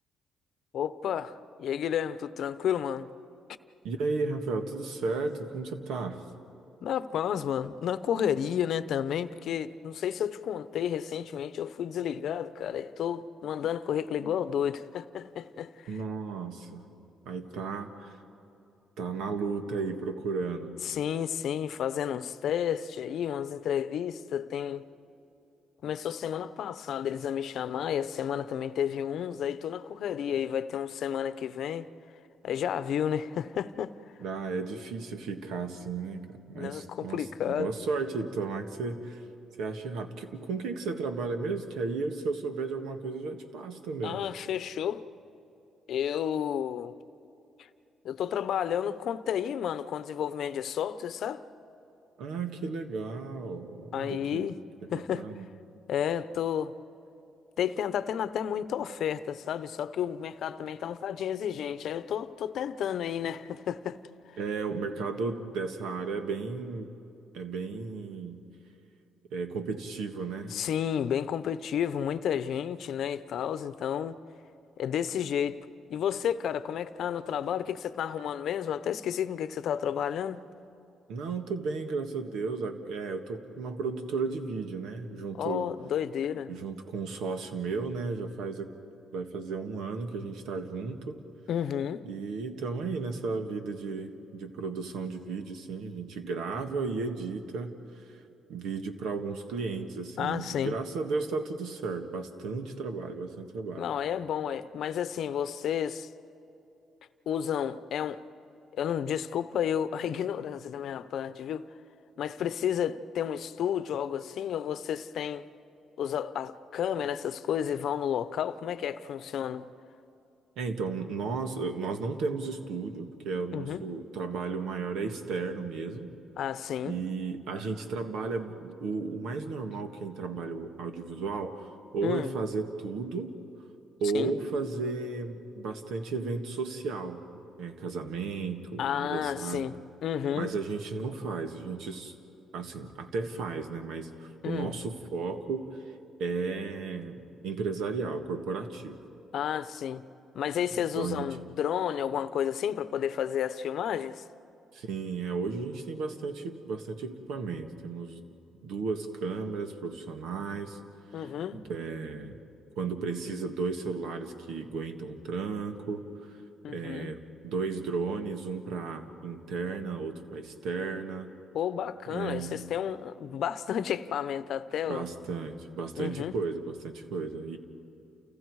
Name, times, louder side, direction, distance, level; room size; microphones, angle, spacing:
voice 1, 0.7-3.1 6.8-15.9 20.8-24.9 25.8-31.9 32.4-33.9 36.5-37.7 44.0-45.1 45.9-47.0 48.0-51.4 53.9-54.5 54.9-55.3 55.9-56.7 57.6-64.0 70.5-74.2 74.8-75.6 75.9-80.4 85.3-86.5 91.5-92.0 100.2-100.7 103.8-106.1 107.3-108.2 108.7-111.7 112.2-115.5 116.0-119.7 123.5-123.8 126.4-127.0 132.0-132.3 134.1-134.3 138.8-139.7 140.0-140.5 144.4-144.7 149.3-150.0 150.3-154.2 161.1-161.6 166.6-167.1 171.5-175.1 176.0-176.3, left 9 dB, 70° left, 0.8 m, -31 dB
voice 2, 3.8-6.2 15.9-16.9 17.2-18.2 19.0-20.8 34.2-39.2 39.6-44.2 52.2-54.5 54.9-55.5 64.4-66.9 67.3-68.4 69.3-70.5 81.1-85.7 86.5-88.7 89.1-91.2 92.0-97.8 98.1-98.2 98.5-103.9 120.6-126.1 126.9-133.3 134.0-137.2 137.6-139.7 140.3-142.1 142.5-145.8 146.2-149.0 150.9-151.4 154.7-158.2 158.6-160.8 161.2-162.4 162.8-166.4 166.7-171.3 172.1-172.6 174.9-177.6, right 4 dB, 85° right, 1.7 m, -34 dB
29.5 x 29.5 x 4.8 m
cardioid pair, 90°, 0 cm